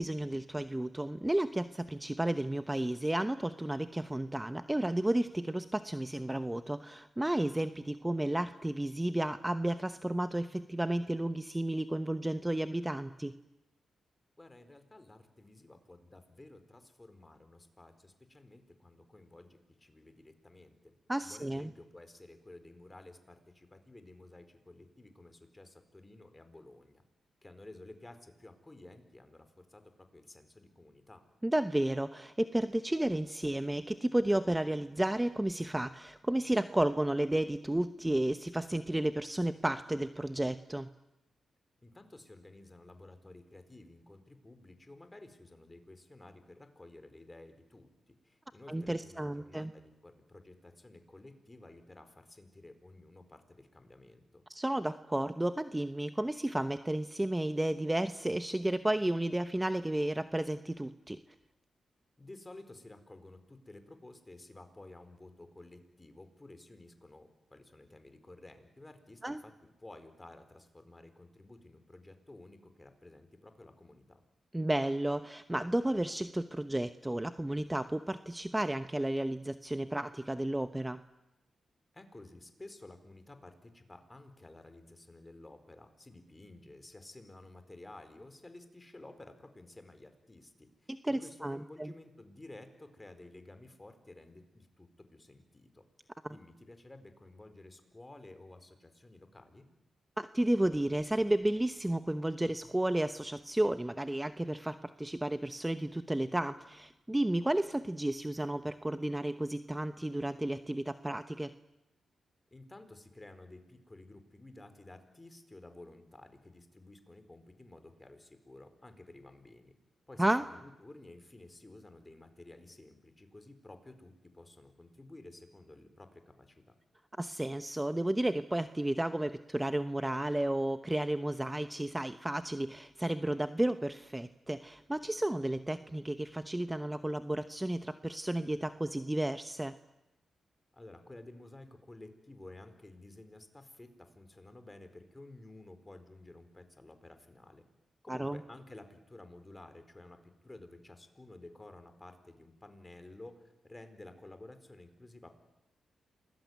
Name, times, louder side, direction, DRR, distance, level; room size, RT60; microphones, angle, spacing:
voice 1, 0.0-13.3 21.1-21.7 31.4-40.9 48.7-49.7 54.5-61.2 69.2-69.4 74.5-81.0 91.0-91.9 96.2-96.4 100.2-111.5 120.2-120.4 127.2-139.7 148.1-148.4, right 1 dB, 15° right, 10 dB, 1.0 m, -32 dB
voice 2, 14.4-20.9 21.2-27.0 27.4-31.2 41.8-54.4 62.2-69.5 69.8-74.2 81.9-95.8 96.3-99.7 112.5-119.7 120.1-126.7 140.7-147.6 148.0-150.2 150.4-155.3, left 2 dB, 20° left, 9 dB, 4.5 m, -53 dB
27.5 x 21.0 x 9.5 m, 0.95 s
cardioid pair, 65°, 0 cm